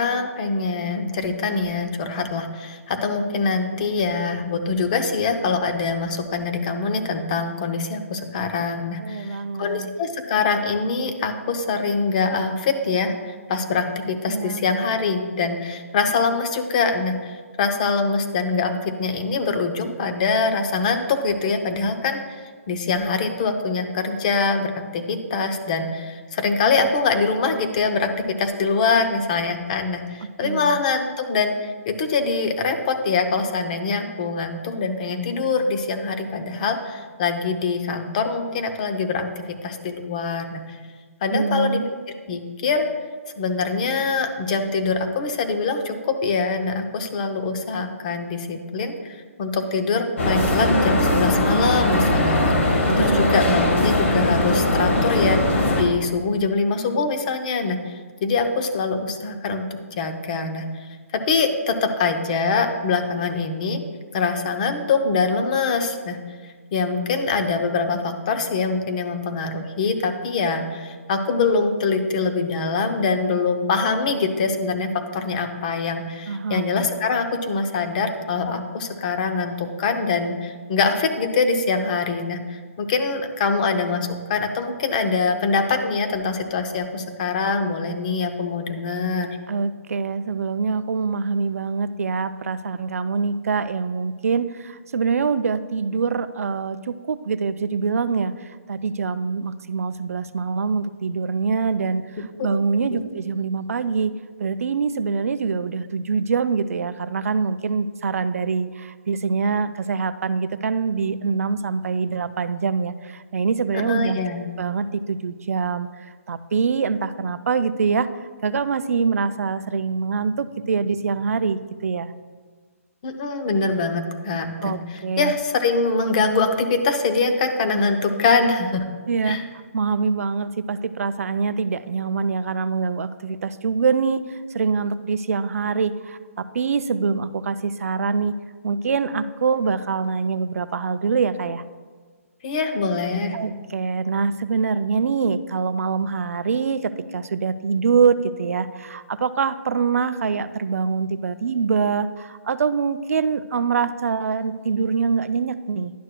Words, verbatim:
pengen cerita nih ya, curhat lah. Atau mungkin nanti ya butuh juga sih ya kalau ada masukan dari kamu nih tentang kondisi aku sekarang. Nah, Boleh banget. kondisinya sekarang ini aku sering gak uh, fit ya pas beraktivitas di Ya, siang hari dan rasa lemes juga. Nah, rasa lemes dan gak fitnya ini berujung pada rasa ngantuk gitu ya. Padahal kan di siang hari itu waktunya kerja, beraktivitas, dan seringkali aku nggak di rumah gitu ya beraktivitas di luar misalnya kan. Nah, tapi malah oke. ngantuk dan itu jadi repot ya kalau seandainya aku ngantuk dan pengen tidur di siang hari padahal lagi di kantor mungkin atau lagi beraktivitas di luar. Nah, padahal kalau Iya, dipikir-pikir sebenarnya jam tidur aku bisa dibilang cukup ya. Nah, aku selalu usahakan disiplin untuk tidur paling telat jam sebelas malam misalnya kan. Terus juga bangunnya juga harus teratur ya di subuh jam lima subuh misalnya. Nah, jadi aku selalu usahakan untuk jaga. Nah, tapi tetap aja belakangan ini ngerasa ngantuk dan lemes. Nah, ya mungkin ada beberapa faktor sih yang mungkin yang mempengaruhi, tapi ya aku belum teliti lebih dalam dan belum pahami gitu ya sebenarnya faktornya apa. Yang yang paham. jelas sekarang aku cuma sadar kalau aku sekarang ngantukan dan nggak fit gitu ya di siang hari. Nah, mungkin kamu ada masukan atau mungkin ada pendapat nih ya tentang situasi aku sekarang, boleh nih aku mau dengar. Oke, sebelumnya aku memahami banget ya perasaan kamu nih Kak, yang mungkin sebenarnya udah tidur, eee, cukup gitu ya bisa dibilang ya. Tadi jam maksimal sebelas malam untuk tidurnya dan Betul. bangunnya juga jam lima pagi. Berarti ini sebenarnya juga udah tujuh jam gitu ya, karena kan mungkin saran dari biasanya kesehatan gitu kan di enam sampai delapan jam ya. Nah ini sebenarnya Heeh, udah cukup ya. banget di tujuh jam. Tapi entah kenapa gitu ya, Kakak masih merasa sering mengantuk gitu ya di siang hari gitu ya? Mhm, bener banget, Kak, dan Oke, ya sering mengganggu aktivitas jadinya kan karena ngantuk kan. iya, memahami banget sih pasti perasaannya tidak nyaman ya karena mengganggu aktivitas juga nih, sering ngantuk di siang hari. Tapi sebelum aku kasih saran nih, mungkin aku bakal nanya beberapa hal dulu ya, Kak, ya? Iya, boleh. Oke, nah sebenarnya nih kalau malam hari ketika sudah tidur gitu ya, apakah pernah kayak terbangun tiba-tiba atau mungkin, eee, merasa tidurnya nggak nyenyak nih?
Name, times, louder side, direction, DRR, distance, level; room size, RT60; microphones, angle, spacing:
voice 1, 0.0-28.1 28.4-40.8 41.2-41.8 42.3-42.9 43.4-59.6 60.0-63.8 64.1-66.2 66.7-89.3 102.9-103.0 113.7-114.4 123.0-128.8 129.2-129.4 142.4-143.4, left 4 dB, 30° left, 6 dB, 0.7 m, -24 dB
voice 2, 9.0-9.9 14.3-14.6 30.4-30.8 41.3-41.9 52.9-53.6 76.3-76.7 89.5-98.3 98.7-102.0 102.4-104.1 104.4-114.2 114.6-115.9 116.3-118.1 118.4-122.1 124.6-125.3 129.1-129.4 129.7-134.2 134.5-138.4 138.6-141.6 143.3-155.9, right 5 dB, 70° right, 13 dB, 0.4 m, -24 dB
sound 1, 50.2-55.8, left 1 dB, 55° left, 1.5 m, -20 dB
11.0 x 6.4 x 2.2 m, 1.5 s
hypercardioid pair, 160°, 8 cm